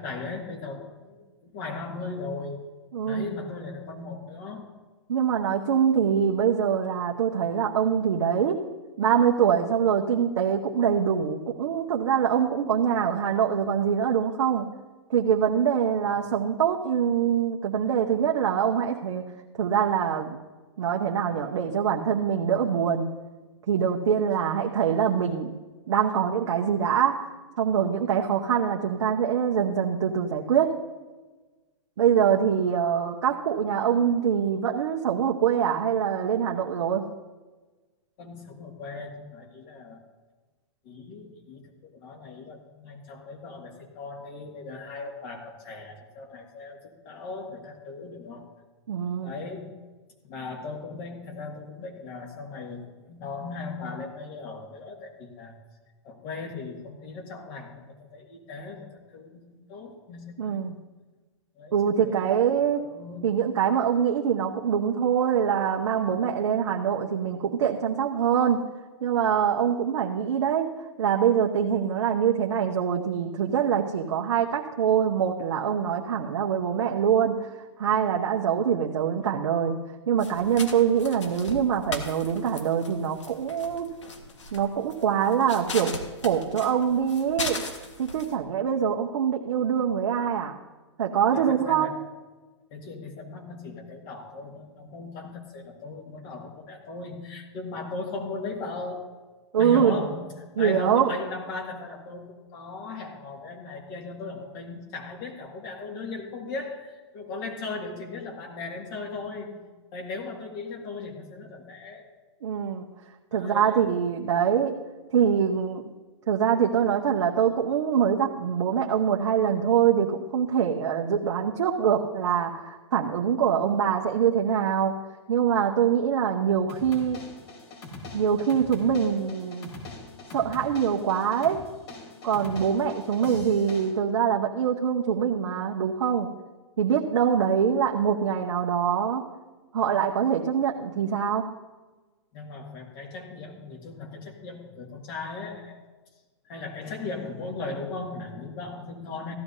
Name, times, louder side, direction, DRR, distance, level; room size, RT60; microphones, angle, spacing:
voice 1, 0.0-2.7 3.0-4.7 38.2-40.0 40.8-48.5 49.2-49.7 50.2-55.5 56.0-60.6 61.6-63.3 91.3-92.0 92.7-99.1 99.6-100.2 100.6-109.6 109.9-112.1 113.3-113.9 142.3-145.8 146.4-149.3, left 3 dB, 50° left, 0 dB, 2.1 m, -38 dB
voice 2, 2.9-3.3 5.1-8.6 9.0-14.7 15.1-19.3 19.6-20.4 20.8-23.1 23.7-25.5 25.9-27.3 27.6-30.8 32.0-37.0 48.9-49.3 60.4-60.8 61.7-62.8 63.2-68.6 69.0-70.7 71.0-79.8 80.1-83.9 84.5-87.6 88.0-90.6 91.0-92.0 99.5-100.0 100.6-101.1 112.4-112.9 113.3-114.8 115.1-115.8 116.3-125.0 125.3-127.2 128.1-129.7 130.3-131.6 132.2-136.3 136.8-139.2 139.7-141.5, right 8 dB, 75° right, 0 dB, 0.9 m, -24 dB
sound 1, 80.2-88.3, left 3 dB, 85° left, 1.4 m, -38 dB
sound 2, 126.7-133.9, left 2 dB, 65° left, 3.5 m, -43 dB
15.5 x 12.5 x 2.7 m, 1.3 s
hypercardioid pair, 125°, 15 cm